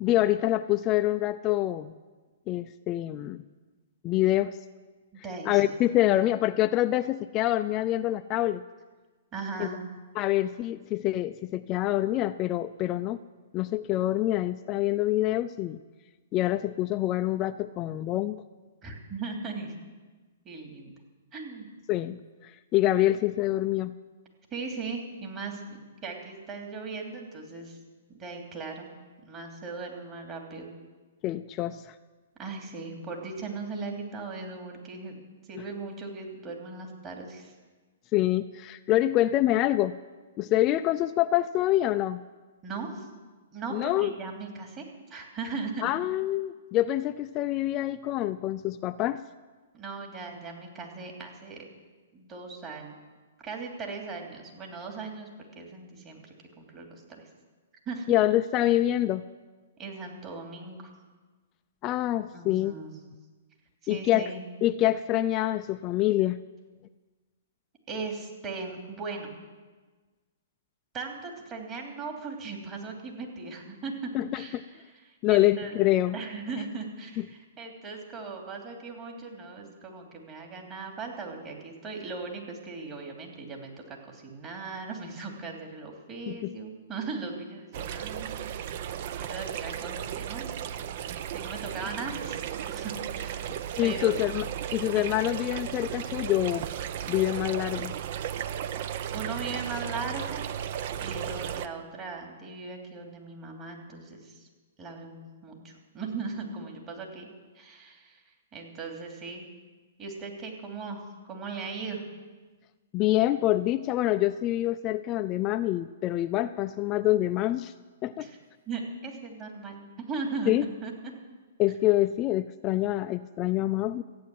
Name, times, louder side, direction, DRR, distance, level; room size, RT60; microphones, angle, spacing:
voice 1, 0.0-1.9 2.5-3.4 4.0-4.6 5.5-8.6 9.6-9.7 10.2-13.2 13.5-15.8 16.3-18.4 21.9-22.2 22.4-23.9 31.2-31.9 38.1-40.0 40.4-42.2 43.7-44.1 45.8-49.2 58.1-59.2 61.8-62.8 63.9-64.3 64.6-66.4 74.1-74.4 75.2-76.1 77.2-77.3 86.3-86.5 93.8-96.7 97.1-97.9 112.9-117.7 118.0-118.3 120.5-120.7 121.6-124.0, left 14 dB, 30° left, 10 dB, 0.4 m, -26 dB
voice 2, 5.1-5.8 9.3-9.8 18.8-19.7 20.4-20.9 21.3-21.7 24.5-27.8 28.1-28.9 29.2-30.7 32.4-35.2 35.5-37.5 42.6-43.1 43.5-45.9 49.7-51.7 52.1-52.9 53.4-55.3 55.5-57.2 57.9-58.1 59.8-60.9 62.3-63.0 63.8-64.4 67.9-69.3 70.9-74.8 75.1-75.8 76.1-90.5 91.3-94.4 95.0-95.1 99.1-100.4 101.0-104.5 104.8-107.3 107.5-108.2 108.5-109.4 110.0-111.0 111.3-112.0 118.2-118.3 118.6-119.8 120.1-120.5 120.8-121.1, right 4 dB, 25° right, 1 dB, 3.0 m, -38 dB
sound 1, 87.7-101.7, right 9 dB, 50° right, 0.7 m, -35 dB
14.0 x 9.4 x 7.8 m, 1.3 s
hypercardioid pair, 130°, 0 cm